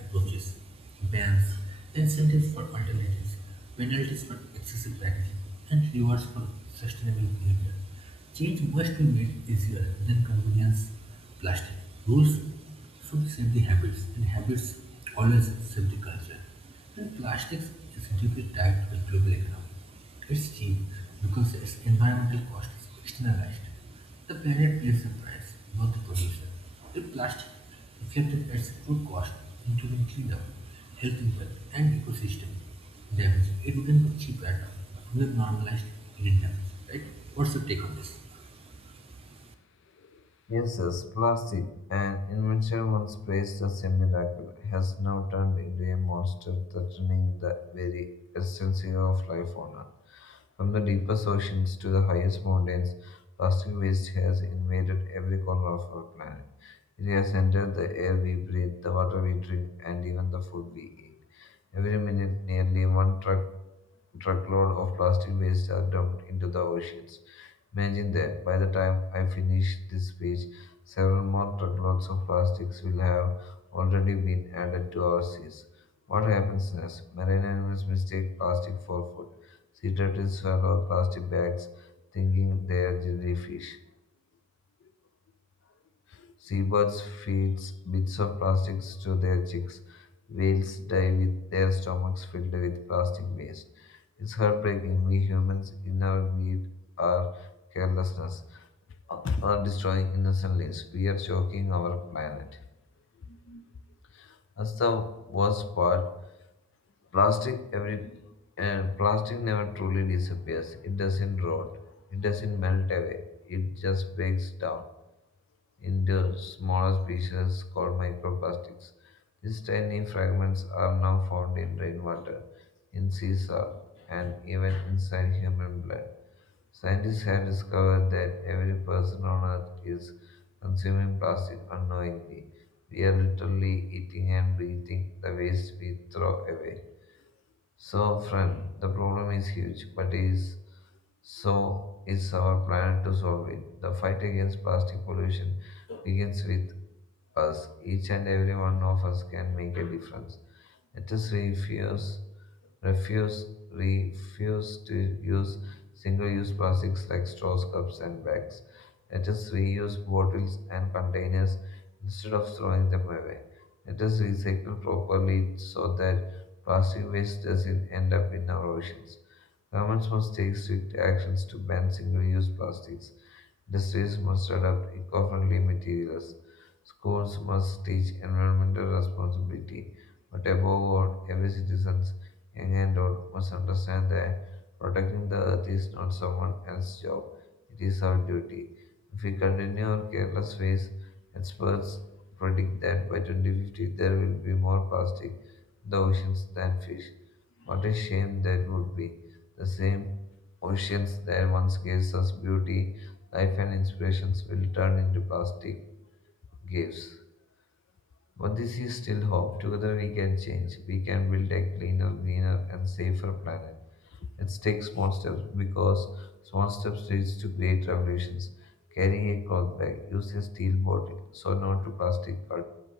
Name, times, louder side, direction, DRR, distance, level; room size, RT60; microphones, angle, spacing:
voice 1, 0.0-39.5, right 1 dB, 25° right, 6 dB, 0.5 m, -29 dB
voice 2, 40.5-63.5 64.1-75.6 76.1-79.6 79.8-81.9 82.1-83.8 86.1-96.7 97.0-97.5 97.7-98.7 99.1-102.5 103.3-103.6 104.1-106.1 107.1-108.2 108.6-111.8 112.1-114.8 115.8-118.9 119.4-122.4 122.9-123.8 124.1-126.1 126.7-130.1 130.6-132.4 132.9-136.8 137.8-140.5 141.2-146.7 147.3-150.4 150.9-152.2 152.8-163.4 163.9-166.3 166.7-169.2 169.7-176.3 176.6-176.7 177.0-179.9 180.3-182.1 182.5-184.4 184.8-187.3 187.8-188.7 189.1-190.9 191.3-192.0 192.4-195.4 195.8-197.1 197.6-199.1 199.6-200.1 200.6-205.8 206.6-207.2 208.4-213.8 214.4-218.5 218.9-222.6, left 4 dB, 55° left, 11 dB, 0.4 m, -28 dB
7.7 x 7.3 x 3.1 m, 0.96 s
head